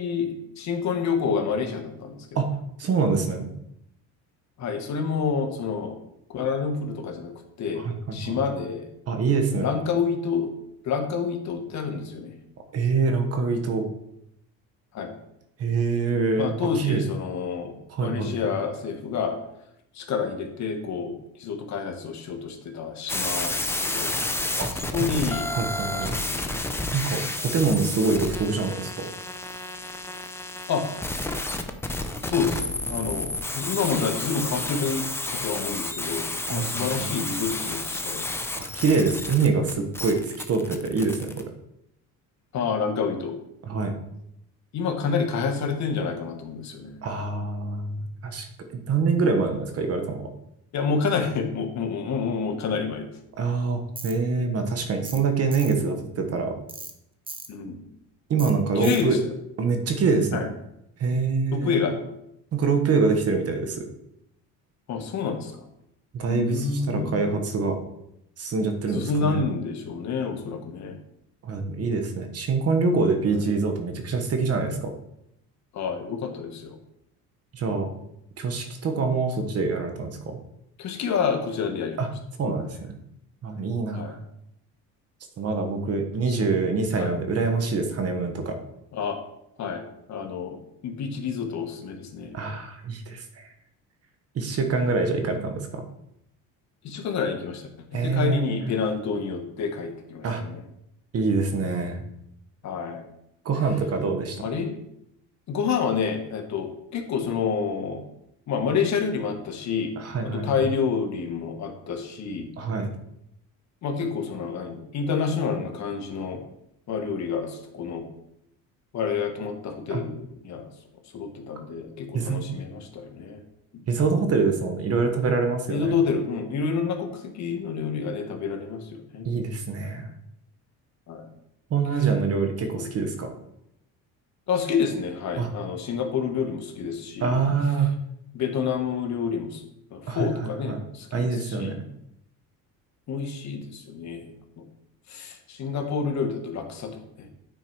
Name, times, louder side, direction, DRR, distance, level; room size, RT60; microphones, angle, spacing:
voice 1, 0.0-2.2 4.6-6.0 6.3-7.3 7.6-7.8 8.1-8.9 9.6-10.5 10.8-12.3 14.9-15.1 16.4-17.7 18.0-19.4 19.9-21.1 21.4-24.1 24.9-25.5 25.8-26.6 30.7-30.8 32.2-38.3 42.5-43.4 44.7-47.0 50.7-53.1 57.5-57.8 58.7-59.4 60.3-60.5 61.5-62.1 64.9-65.6 66.3-67.3 68.9-70.9 75.7-76.8 80.8-82.0 82.4-82.6 83.9-84.1 86.3-86.5 87.0-87.1 88.9-89.2 89.6-92.4 96.8-100.6 102.6-103.0 104.4-104.8 105.5-108.0 108.5-109.9 110.2-112.5 113.8-116.4 116.9-118.0 118.9-120.2 120.4-120.7 121.1-123.4 125.7-129.3 131.1-131.3 132.7-132.9 134.5-137.4 138.3-139.6 139.9-141.8 143.1-144.3 144.6-144.7 145.1-147.3, left 5 dB, 50° left, 4 dB, 1.4 m, -28 dB
voice 2, 2.3-3.5 7.8-8.4 9.1-9.7 12.7-13.9 15.6-17.1 17.9-18.3 24.6-24.7 25.0-25.1 25.5-26.1 26.9-29.1 36.5-37.1 38.6-40.2 40.5-41.4 43.7-43.9 47.0-48.4 48.9-50.3 53.4-56.5 58.3-59.2 59.6-60.5 61.0-61.8 62.5-63.8 66.1-67.8 68.4-69.4 71.4-74.9 77.5-77.9 78.4-80.4 82.0-82.1 82.4-82.9 83.4-84.2 85.4-88.6 92.3-93.5 94.3-95.8 97.9-98.7 100.2-100.4 101.1-102.0 103.4-104.5 110.0-110.5 112.6-112.9 119.9-120.0 122.1-122.5 123.9-125.9 129.2-130.1 131.7-133.3 135.4-135.5 137.2-137.9 140.1-140.8 141.1-141.8, right 4 dB, 45° right, 5 dB, 1.4 m, -25 dB
sound 1, 23.1-41.4, left 2 dB, 5° left, 0.7 m, -31 dB
Tools, 54.0-54.1 55.0-55.2 55.5-55.7 56.7-56.9 57.3-57.5 58.4-58.5 58.8-59.0, right 3 dB, 15° right, 0.9 m, -38 dB
9.1 x 4.6 x 4.6 m, 0.78 s
cardioid pair, 115°, 35 cm